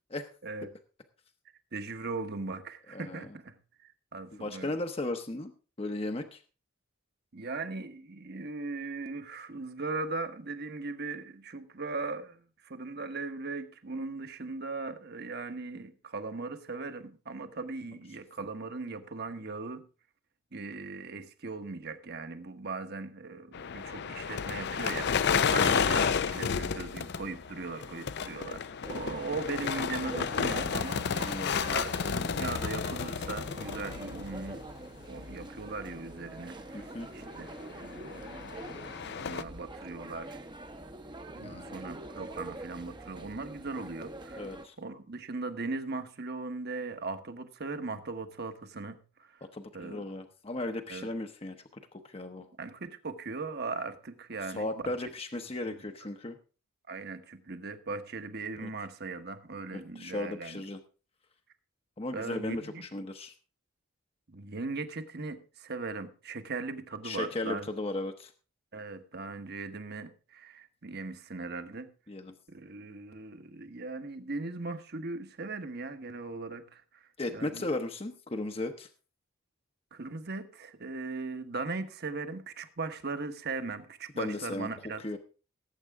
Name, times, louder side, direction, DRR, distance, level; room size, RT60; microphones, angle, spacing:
voice 1, 1.7-3.6 4.1-4.7 7.3-19.8 20.5-28.6 28.9-31.4 31.7-34.6 35.1-38.8 39.2-40.4 41.3-49.4 49.7-50.1 50.9-51.1 52.6-54.7 55.7-55.8 56.9-60.6 62.1-62.8 64.3-67.7 68.7-71.9 72.5-77.0 77.3-77.7 79.9-85.0, right 3 dB, 50° right, 8 dB, 1.3 m, -39 dB
voice 2, 2.9-3.3 4.3-5.5 5.8-6.4 25.5-25.8 31.2-31.8 36.7-37.1 41.4-41.8 44.4-44.7 49.5-52.4 54.5-56.4 58.6-58.7 59.7-60.8 62.0-63.3 67.0-68.3 72.1-72.3 77.2-78.9 84.2-85.2, left 2 dB, 30° left, 6 dB, 0.8 m, -36 dB
sound 1, 23.5-34.9 35.2-35.5 35.9-36.0 37.6-39.4, left 6 dB, 55° left, 0.5 m, -32 dB
sound 2, 28.8-44.7, right 2 dB, 20° right, 0.9 m, -44 dB
18.0 x 8.1 x 3.6 m, 0.34 s
head